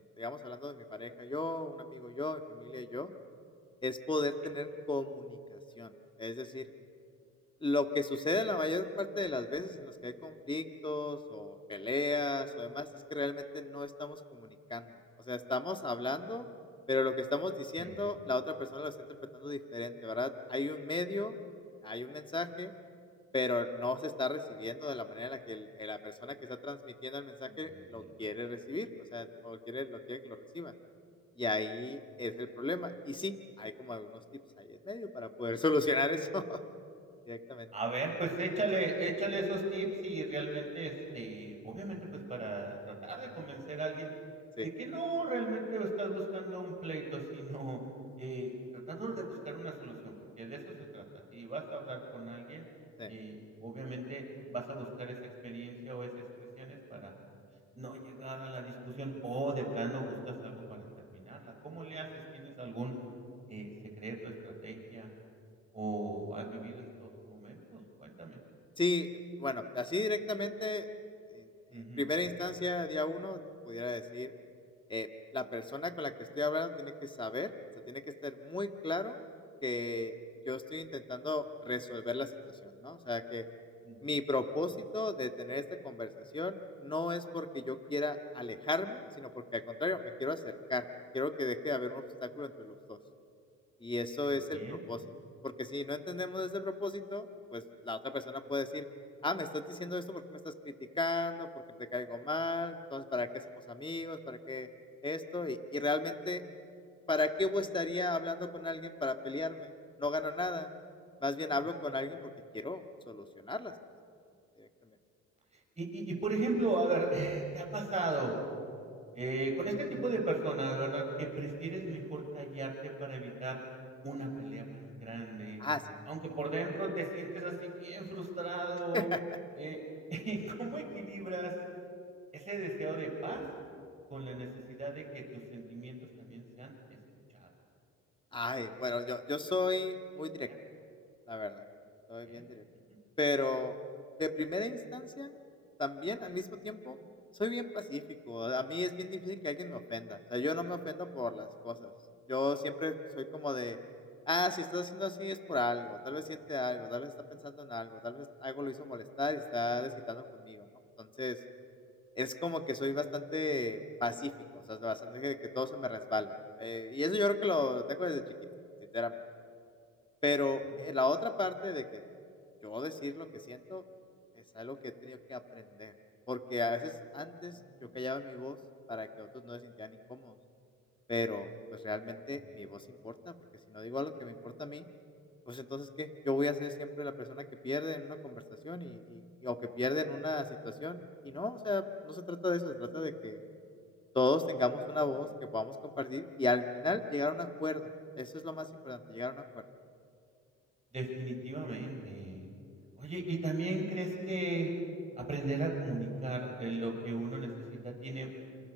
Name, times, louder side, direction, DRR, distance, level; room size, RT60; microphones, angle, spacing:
voice 1, 0.2-3.1 3.8-5.9 6.2-6.7 7.6-14.9 15.2-16.5 16.9-18.9 19.3-21.4 21.8-22.7 23.3-30.7 31.4-34.2 34.6-36.6 37.3-37.7 44.6-44.7 53.0-53.1 68.8-69.1 69.4-70.9 71.3-74.3 74.9-75.1 75.3-77.5 77.9-79.2 79.6-80.2 80.5-82.3 82.6-83.5 84.0-90.9 91.1-93.0 93.8-95.0 95.4-98.9 99.2-101.5 101.8-104.7 105.0-106.4 107.1-109.7 110.0-110.7 111.2-112.2 112.5-113.7 114.6-114.7 125.6-126.0 128.9-129.2 138.3-140.5 141.3-141.6 142.1-142.6 143.2-143.8 144.2-145.3 145.8-147.0 147.4-151.9 152.3-153.8 154.3-157.1 157.4-160.7 161.0-161.4 162.2-168.2 168.9-169.1 170.2-172.0 172.6-173.8 174.5-175.9 176.3-177.6 177.9-178.6 178.9-180.4 181.1-181.5 181.8-183.3 183.7-184.9 185.5-193.4 194.1-197.8 198.2-199.4, left 2 dB, 15° left, 8 dB, 1.9 m, -35 dB
voice 2, 27.4-28.1 32.3-32.4 37.7-44.1 44.8-47.8 48.2-51.0 51.3-52.6 53.1-55.2 55.4-56.1 56.4-57.1 57.8-62.1 62.3-62.9 63.5-63.7 64.0-65.1 65.7-68.4 71.7-72.0 83.9-84.1 94.5-94.8 111.5-111.7 115.8-118.4 119.1-123.6 124.0-125.6 126.1-129.1 129.6-129.8 130.1-131.5 132.3-133.4 134.1-136.7 137.3-137.5 142.3-142.5 177.5-177.9 182.0-182.1 182.4-182.6 200.9-202.5 203.0-204.7 205.2-208.3, right 2 dB, 20° right, 0 dB, 7.1 m, -37 dB
28.0 x 27.5 x 6.9 m, 2.5 s
cardioid pair, 90°, 30 cm